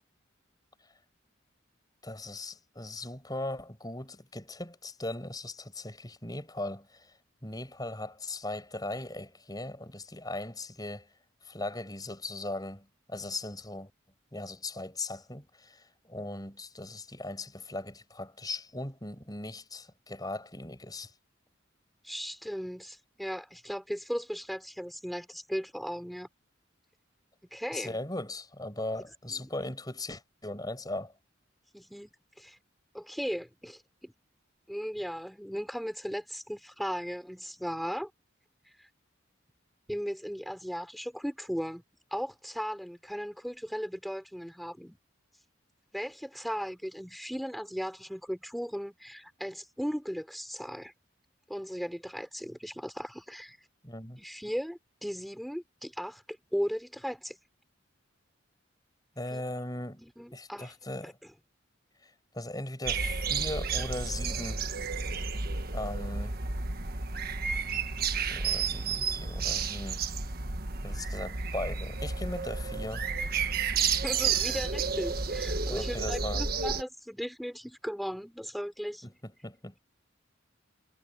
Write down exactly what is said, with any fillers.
Das ist super gut getippt, denn es ist tatsächlich Nepal. Nepal hat zwei Dreiecke und ist die einzige Flagge, die sozusagen, also das sind so, ja, so zwei Zacken. Und das ist die einzige Flagge, die praktisch unten nicht geradlinig ist. Stimmt. Ja, ich glaube, jetzt, wo du es beschreibst, ich habe jetzt ein leichtes Bild vor Augen, ja. Okay. Sehr gut, aber super Intuition, eins a. Hihi. Okay. Nun ja, nun kommen wir zur letzten Frage. Und zwar gehen wir jetzt in die asiatische Kultur. Auch Zahlen können kulturelle Bedeutungen haben. Welche Zahl gilt in vielen asiatischen Kulturen als Unglückszahl? Bei uns ist ja die dreizehn, würde ich mal sagen. Mhm. Die vier, die sieben, die acht oder die dreizehn? Ähm, Sieben, ich acht. dachte, dass entweder vier oder sieben. Ähm, vier oder sieben, vier oder sieben. Ich hätte jetzt gesagt beide. Ich gehe mit der vier. Das ist wieder richtig. Also ich Okay, würde das sagen, war. dieses Mal hast du definitiv gewonnen. Das war wirklich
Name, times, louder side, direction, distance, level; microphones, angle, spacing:
voice 1, 2.0-7.1 7.4-11.1 11.4-13.9 14.3-21.1 27.7-31.1 53.8-54.2 59.2-60.0 60.3-61.2 62.3-64.7 65.7-66.4 68.2-70.0 70.8-73.1 75.7-76.4 79.0-79.8, left 2 dB, 20° left, 5.8 m, -38 dB
voice 2, 22.0-26.3 27.5-28.0 29.3-29.5 31.7-32.6 32.9-34.1 34.7-38.1 39.9-41.8 42.1-45.0 45.9-50.9 51.5-53.7 54.2-57.4 59.3-59.4 60.0-60.7 61.0-61.3 74.0-79.0, equal, ahead, 5.0 m, -37 dB
sound 1, 62.8-76.8, right 5 dB, 50° right, 1.5 m, -31 dB
head